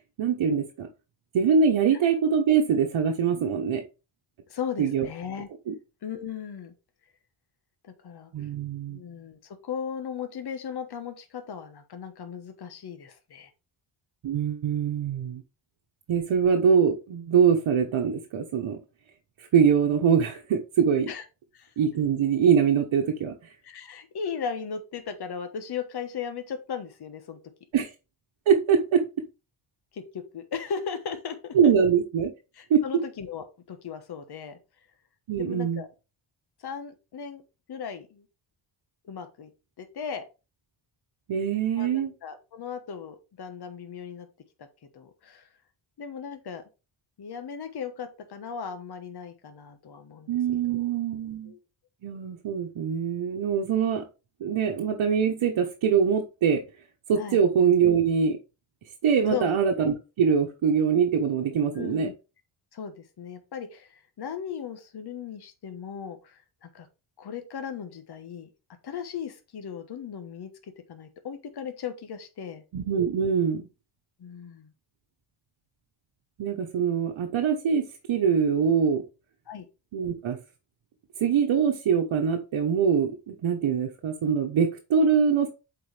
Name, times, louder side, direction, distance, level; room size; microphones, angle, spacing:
voice 1, 0.2-0.9 1.3-3.8 4.8-5.1 5.7-5.8 8.3-9.0 14.2-15.4 16.1-18.8 19.4-21.1 21.8-23.5 27.7-27.9 28.5-29.3 31.5-32.3 32.7-32.8 35.3-35.8 41.3-42.1 50.3-51.5 52.0-54.1 54.4-56.6 57.1-58.4 59.0-62.1 72.7-73.7 76.4-79.0 79.9-80.4 81.2-85.5, right 7 dB, 70° right, 1.1 m, -23 dB
voice 2, 4.5-5.5 6.0-6.7 8.0-8.5 8.9-13.5 21.1-21.2 21.5-21.7 23.6-27.4 29.9-30.0 30.3-31.7 32.6-34.6 35.4-35.9 36.6-37.4 37.7-38.2 39.0-39.5 39.8-40.2 41.8-44.3 44.6-44.7 44.9-45.5 46.0-46.6 47.2-50.3 50.7-50.9 51.5-51.6 57.2-57.4 59.2-59.6 61.7-62.1 62.7-66.9 67.2-68.5 68.8-72.6 74.2-74.7 79.5-79.7, left 7 dB, 50° left, 1.2 m, -37 dB
7.8 x 4.6 x 3.3 m
wide cardioid pair, 125°, 49 cm